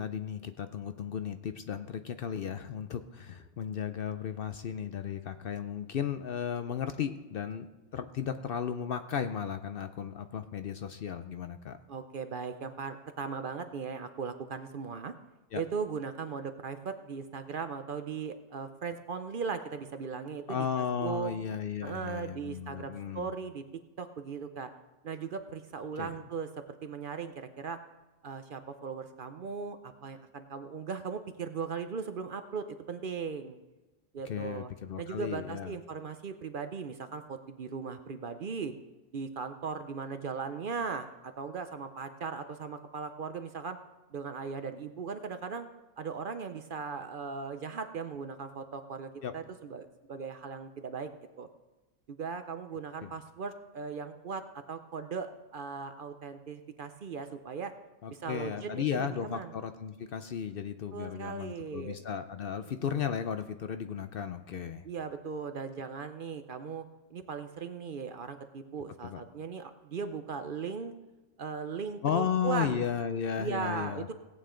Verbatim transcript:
Tadi nih kita tunggu-tunggu nih tips dan triknya kali ya untuk menjaga privasi nih dari Kakak yang mungkin uh, mengerti dan ter tidak terlalu memakai malah kan akun apa media sosial gimana Kak? Oke baik, yang par pertama banget nih ya yang aku lakukan semua, Ya, itu gunakan mode private di Instagram atau di, eee, friends only lah kita bisa bilangnya itu di oh Facebook iya iya iya heeh, iya, di Instagram mhm, story, di TikTok begitu, Kak. Nah juga periksa oke, ulang tuh seperti menyaring kira-kira, eee, siapa followers kamu, apa yang akan kamu unggah, kamu pikir dua kali dulu sebelum upload, itu penting, oke gitu. pikir dua Dan juga kali ya, batasi informasi pribadi, misalkan foto di rumah pribadi, di kantor di mana jalannya, atau enggak sama pacar atau sama kepala keluarga misalkan dengan ayah dan ibu kan kadang-kadang ada orang yang bisa, eee, jahat ya menggunakan foto keluarga kita yap, itu seba sebagai hal yang tidak baik gitu. Juga kamu gunakan oke password, eee, yang kuat atau kode, eee, autentifikasi ya supaya bisa oke ya login tadi itu ya lebih dua aman. faktor autentifikasi jadi itu Betul biar lebih aman sekali. tuh kalau bisa ada fiturnya lah ya kalau ada fiturnya digunakan, oke, Iya betul dan jangan nih kamu ini paling sering nih orang ketipu apa tuh salah Kak? satunya nih, dia buka link, eee, link Oh penipuan. iya iya iya iya. Iya itu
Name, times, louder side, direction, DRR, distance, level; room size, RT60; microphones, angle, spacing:
voice 1, 0.0-7.7 7.9-11.8 15.5-15.6 20.5-23.3 26.0-26.1 34.3-35.8 49.2-49.3 53.0-53.1 58.0-64.9 69.0-69.2 72.0-74.1, left 8 dB, 60° left, 9 dB, 0.7 m, -35 dB
voice 2, 11.9-15.1 15.5-21.3 21.8-23.6 24.0-24.7 25.0-26.5 26.8-27.8 28.2-33.6 34.1-34.7 35.0-38.7 39.1-43.8 44.1-45.7 46.0-51.1 51.3-51.5 52.1-57.7 58.1-59.6 60.9-62.0 62.8-63.0 64.8-66.9 67.1-70.9 71.4-72.9 73.4-74.1, right 5 dB, 55° right, 9 dB, 0.7 m, -38 dB
17.5 x 8.8 x 3.8 m, 1.1 s
omnidirectional pair, 1.3 m